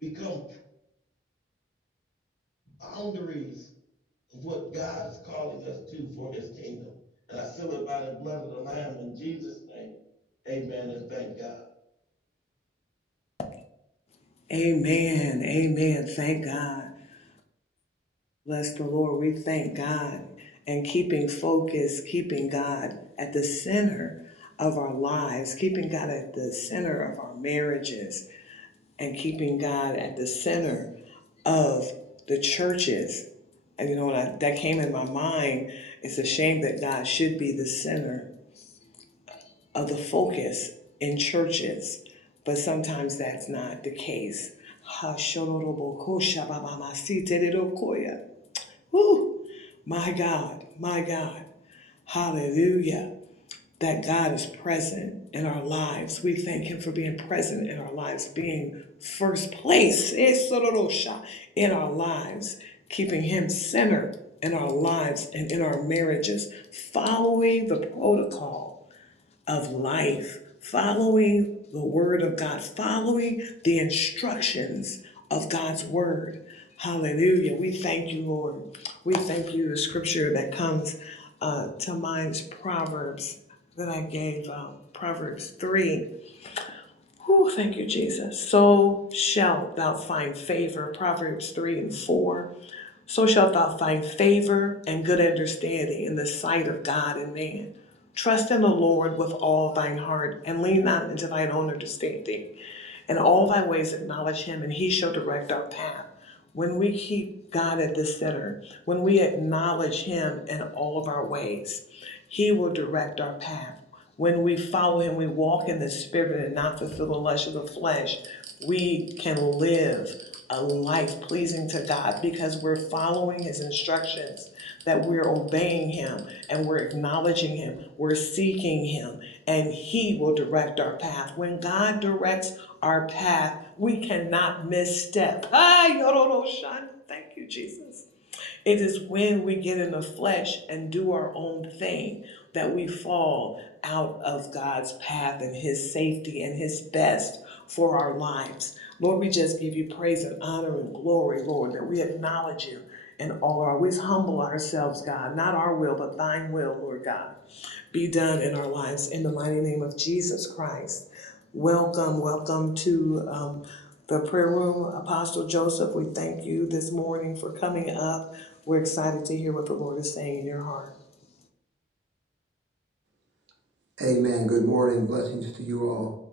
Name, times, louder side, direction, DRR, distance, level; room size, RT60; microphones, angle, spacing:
voice 1, 0.0-0.6 2.7-3.7 4.3-6.9 7.3-9.9 10.4-11.6, equal, 65° left, -3 dB, 1.5 m, -36 dB
voice 2, 14.5-16.9 18.5-22.9 23.2-28.7 29.0-31.2 31.4-31.9 32.3-33.2 33.8-38.2 39.3-39.4 39.7-40.7 41.0-42.0 42.5-48.2 48.9-49.2 49.5-51.4 51.7-53.1 53.8-64.1 64.4-68.7 69.5-83.3 83.8-86.0 86.4-86.8 87.2-97.7 98.1-107.3 107.5-113.7 114.2-133.5 133.8-137.9 138.3-170.9, left 2 dB, 35° left, 6 dB, 0.4 m, -26 dB
sound 1, 116.4-117.7 118.1-127.4 127.7-127.8, right 6 dB, 40° right, 0.5 m, -44 dB
voice 3, 174.0-176.1, right 2 dB, 90° right, 1 dB, 0.6 m, -25 dB
3.6 x 2.5 x 2.6 m, 0.80 s
head